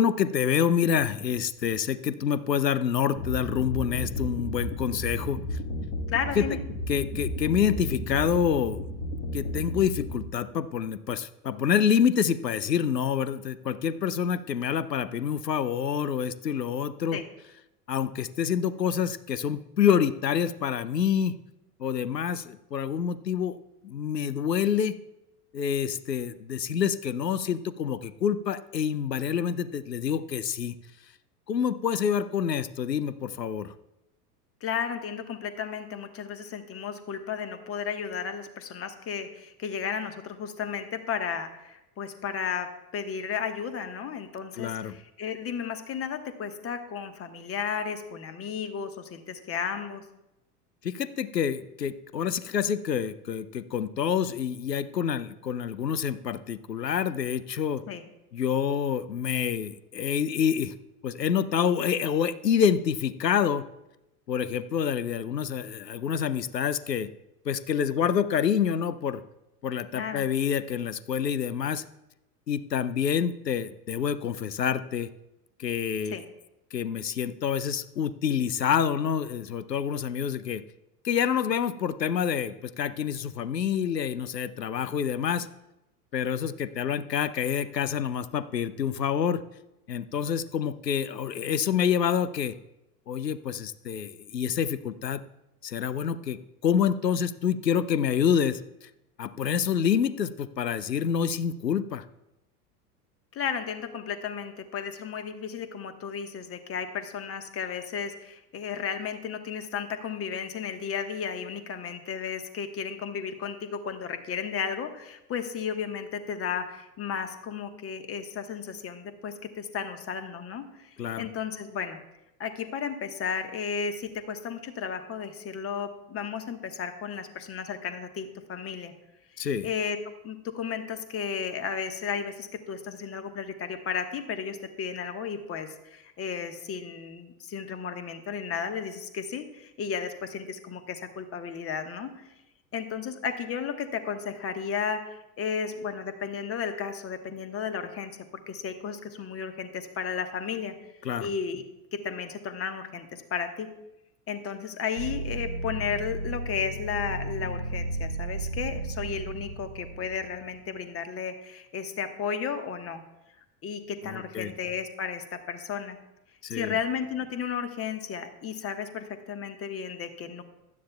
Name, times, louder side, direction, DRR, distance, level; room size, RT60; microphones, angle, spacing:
voice 1, 0.0-5.6 6.4-6.5 6.9-8.9 9.3-17.2 17.9-21.3 21.8-23.6 23.8-25.0 25.5-30.8 31.5-33.7 44.5-44.9 50.8-57.8 58.3-60.7 61.0-63.6 64.3-67.1 67.4-69.2 69.6-71.8 72.5-75.1 75.6-76.2 76.7-80.6 81.0-85.5 86.1-89.4 89.9-92.6 93.1-95.2 95.6-98.6 99.2-102.0 121.0-121.3 129.4-129.7 151.0-151.3 164.0-164.5 166.4-166.8, left 8 dB, 90° left, 15 dB, 0.6 m, -27 dB
sound 1, 3.2-10.2, left 1 dB, 45° left, 1.4 m, -33 dB
voice 2, 6.1-6.6 17.1-17.2 34.6-50.0 57.9-58.0 69.9-70.3 76.1-76.2 103.3-122.0 122.4-128.9 129.3-142.3 142.7-148.2 148.5-150.7 151.2-151.6 151.9-153.7 154.3-163.0 163.6-166.0 166.5-170.4, left 7 dB, 30° left, 8 dB, 1.3 m, -34 dB
sound 2, 155.0-160.7, right 2 dB, 90° right, 1.7 m, -34 dB
15.5 x 12.0 x 2.3 m, 0.91 s
figure-of-eight pair, 85°, 48 cm